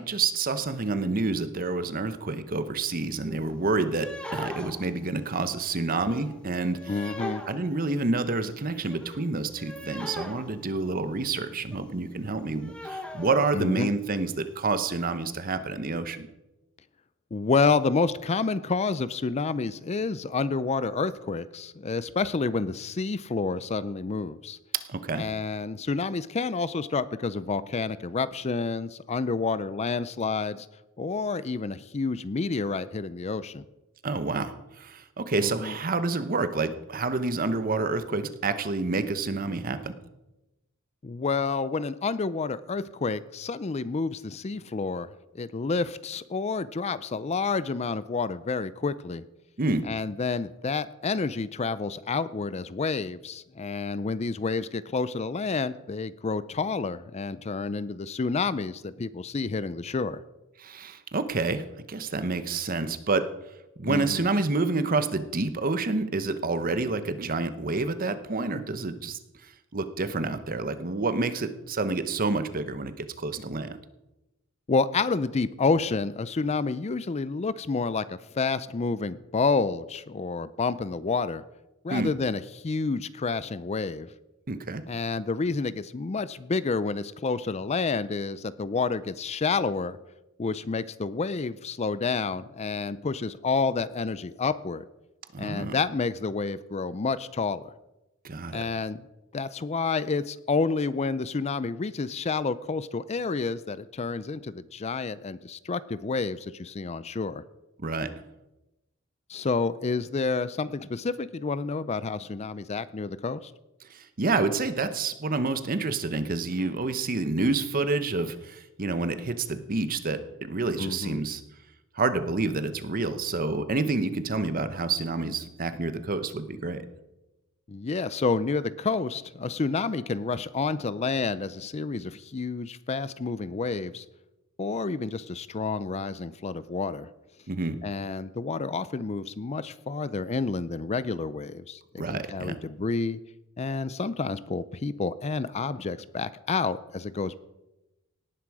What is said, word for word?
Just saw something on the news that there was an earthquake overseas, and they were worried that uh, it was maybe going to cause a tsunami. And Hmm. I didn't really even know there was a connection between those two things. So I wanted to do a little research. I'm hoping you can help me. What are the hmm main things that cause tsunamis to happen in the ocean? Well, the most common cause of tsunamis is underwater earthquakes, especially when the sea floor suddenly moves. Okay. And tsunamis can also start because of volcanic eruptions, underwater landslides, or even a huge meteorite hitting the ocean. Oh, wow. Okay, so hmm how does it work? Like, how do these underwater earthquakes actually make a tsunami happen? Well, when an underwater earthquake suddenly moves the seafloor, it lifts or drops a large amount of water very quickly. Hmm. And then that energy travels outward as waves. And when these waves get closer to land, they grow taller and turn into the tsunamis that people see hitting the shore. Okay, I guess that makes sense. But when a hmm tsunami is moving across the deep ocean, is it already like a giant wave at that point, or does it just look different out there? Like, what makes it suddenly get so much bigger when it gets close to land? Well, out in the deep ocean, a tsunami usually looks more like a fast moving bulge or bump in the water rather Hmm. than a huge crashing wave. Okay. And the reason it gets much bigger when it's closer to land is that the water gets shallower, which makes the wave slow down and pushes all that energy upward. And Oh, that makes the wave grow much taller. got it. And that's why it's only when the tsunami reaches shallow coastal areas that it turns into the giant and destructive waves that you see on shore. Right. So, is there something specific you'd want to know about how tsunamis act near the coast? Yeah, I would say that's what I'm most interested in because you always see the news footage of, you know, when it hits the beach that it really just hmm seems hard to believe that it's real. So anything you could tell me about how tsunamis act near the coast would be great. Yeah, so near the coast, a tsunami can rush onto land as a series of huge, fast moving waves, or even just a strong rising flood of water. Hmm. And the water often moves much farther inland than regular waves. It can Right. carry Yeah. debris and sometimes pull people and objects back out as it goes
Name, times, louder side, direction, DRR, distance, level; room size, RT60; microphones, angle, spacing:
voice 1, 0.0-6.9 7.5-16.3 24.9-25.2 34.0-39.9 49.6-49.8 60.6-63.2 63.8-69.2 69.7-73.8 81.9-82.1 84.5-84.8 95.3-95.7 98.2-98.6 107.8-108.1 113.9-121.4 121.9-126.9 137.5-137.8 142.0-142.6, right 3 dB, 40° right, 12 dB, 0.9 m, -28 dB
sound 1, 2.8-2.9 3.1-3.4 3.9-11.2 11.6-11.8 12.1-12.2 12.4-13.7 14.1-14.2 14.6-14.7, left 1 dB, 5° left, 1.1 m, -40 dB
voice 2, 6.9-7.4 13.5-13.9 17.3-24.6 25.1-30.7 31.0-33.6 35.4-35.8 41.0-45.1 45.3-49.2 49.9-60.2 63.8-64.3 74.7-81.4 81.8-84.1 84.9-90.0 90.4-94.8 95.4-97.7 98.5-99.1 99.3-107.4 109.3-113.5 120.8-121.2 127.7-134.0 134.6-137.1 137.8-143.2 143.6-147.4, left 4 dB, 30° left, 16 dB, 0.4 m, -29 dB
18.0 x 10.0 x 4.8 m, 0.97 s
head